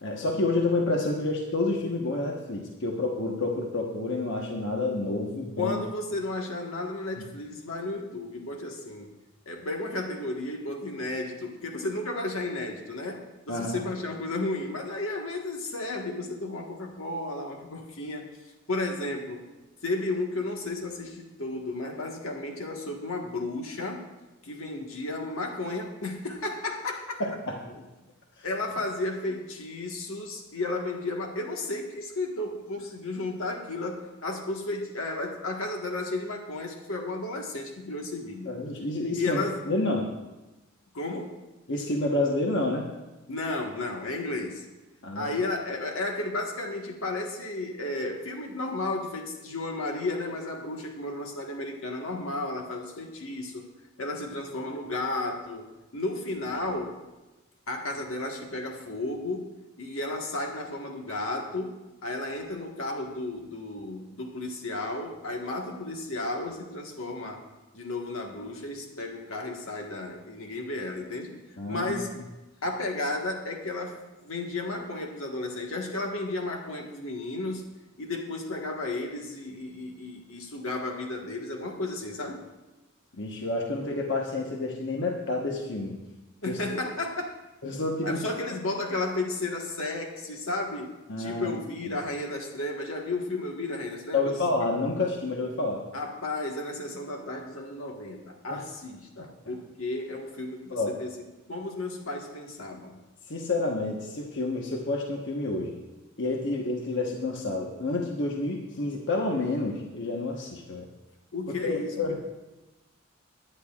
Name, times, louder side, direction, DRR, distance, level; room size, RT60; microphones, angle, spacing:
voice 1, 0.0-5.8 7.2-7.3 13.5-13.8 27.2-27.8 38.5-40.1 41.7-42.9 45.0-45.3 71.6-71.9 83.2-86.0 86.5-86.8 87.6-88.2 91.1-91.5 94.1-95.8 98.5-98.6 100.7-100.9 103.3-105.7 106.2-110.9 111.5-112.2, left 2 dB, 60° left, 0 dB, 1.2 m, -29 dB
voice 2, 5.6-9.1 9.4-18.3 18.7-19.5 19.8-24.1 24.4-27.2 28.4-38.5 39.1-39.6 40.9-41.4 43.3-44.6 45.1-53.7 54.0-57.0 57.7-59.5 59.8-67.4 67.7-71.4 71.7-72.2 72.6-77.7 78.0-82.4 86.4-87.4 88.0-94.3 95.9-101.1 101.5-103.0 111.3-112.2, left 2 dB, 80° left, 2 dB, 1.6 m, -33 dB
19.5 x 9.9 x 2.5 m, 1.1 s
head